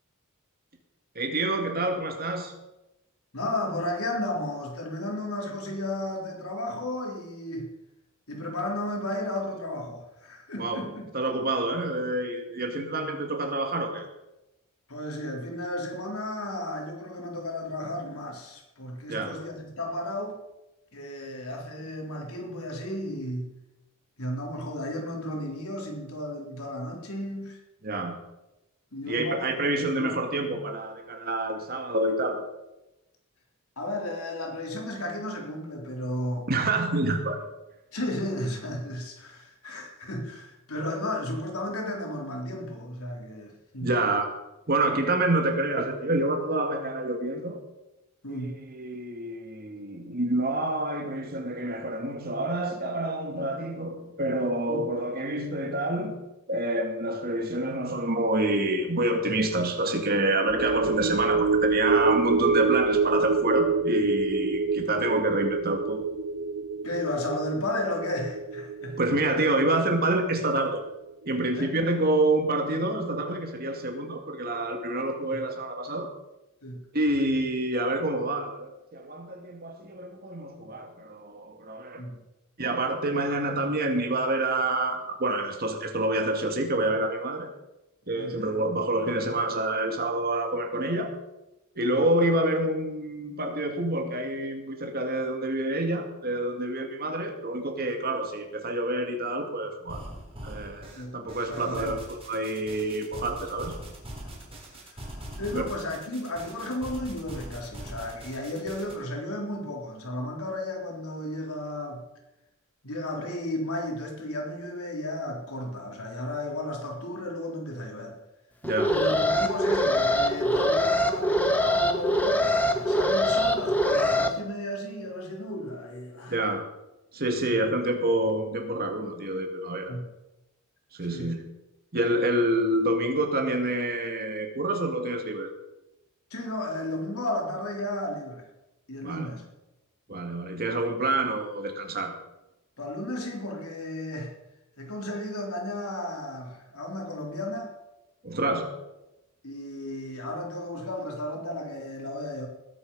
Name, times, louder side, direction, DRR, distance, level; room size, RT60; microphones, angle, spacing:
voice 1, 1.1-2.5 10.6-10.8 11.1-14.1 19.1-19.3 27.8-28.2 29.1-32.4 36.5-37.5 43.8-44.3 44.7-47.6 48.3-56.2 56.5-66.1 69.0-70.8 71.3-76.1 76.9-82.0 82.6-87.5 88.1-91.1 91.7-100.0 100.4-102.0 102.3-103.7 105.6-105.7 118.6-118.9 126.3-126.6 127.1-130.0 130.9-131.4 131.9-135.5 139.0-139.3 140.1-142.1 148.2-148.7, right 1 dB, 45° right, 4 dB, 2.4 m, -27 dB
voice 2, 3.3-7.7 8.3-11.0 14.9-20.4 20.9-23.5 24.2-27.6 28.9-30.2 33.8-36.5 37.9-43.9 48.2-48.6 54.7-54.8 59.3-59.4 66.8-69.0 71.4-71.7 73.9-74.0 75.3-75.4 76.6-76.9 82.0-82.2 88.2-88.4 91.9-92.0 100.9-102.0 104.3-104.4 104.8-105.0 105.4-112.0 112.8-118.2 118.9-126.4 127.5-127.6 129.9-130.0 131.1-131.3 136.3-138.5 138.9-139.4 142.8-144.3 144.8-147.7 149.4-152.5, left 1 dB, 85° left, 1 dB, 3.7 m, -33 dB
sound 1, 60.5-71.1 71.4-71.6, right 4 dB, 65° right, 0.5 m, -27 dB
sound 2, 99.9-108.9, equal, 25° right, 3.7 m, -42 dB
Alarm, 118.6-124.3, equal, 10° left, 1.0 m, -24 dB
20.0 x 8.6 x 5.6 m, 0.95 s
head